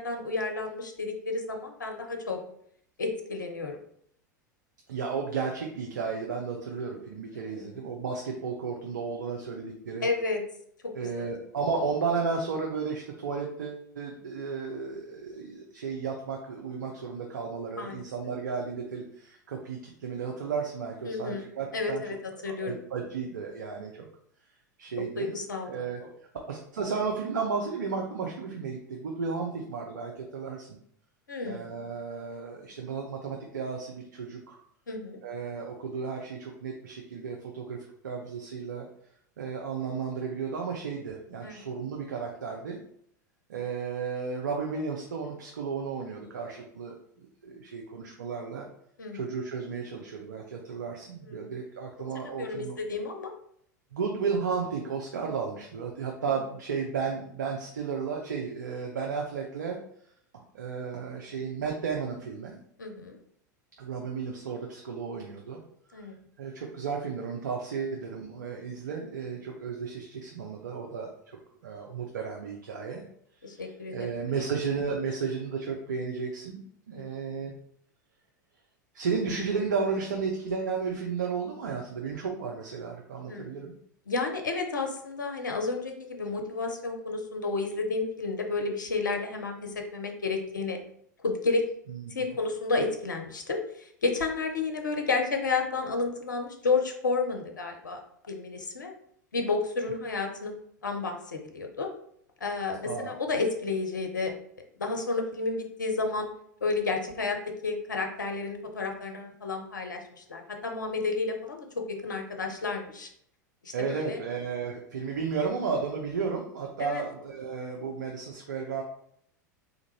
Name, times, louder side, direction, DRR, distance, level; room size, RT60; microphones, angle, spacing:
voice 1, 0.0-2.4 3.0-3.8 7.5-7.7 10.0-10.4 10.8-11.3 17.8-18.0 21.0-21.4 21.7-22.2 22.4-22.7 25.2-26.1 31.3-31.7 34.9-35.2 41.4-41.7 49.0-49.2 51.2-51.5 52.2-53.3 62.8-63.2 65.9-66.2 73.4-73.9 76.9-77.3 83.3-83.6 84.1-90.8 91.2-91.7 92.1-98.9 99.3-100.5 100.8-101.9 102.4-104.3 104.8-106.3 106.6-107.4 107.6-113.1 113.6-114.2 116.8-117.0, left 3 dB, 80° left, 3 dB, 0.6 m, -31 dB
voice 2, 4.9-10.1 10.9-22.0 22.4-24.1 24.8-25.4 25.7-26.0 26.5-30.7 31.4-34.6 35.2-38.9 39.4-42.8 43.5-48.7 49.1-52.8 53.9-59.8 60.3-62.6 63.8-65.6 65.9-66.1 66.4-71.1 71.6-73.0 73.5-73.6 73.9-76.6 76.9-77.5 78.9-83.7 91.9-92.3 102.8-103.1 113.7-118.8, right 5 dB, 70° right, 1 dB, 0.5 m, -33 dB
3.4 x 2.5 x 3.0 m, 0.68 s
figure-of-eight pair, 85°, 10 cm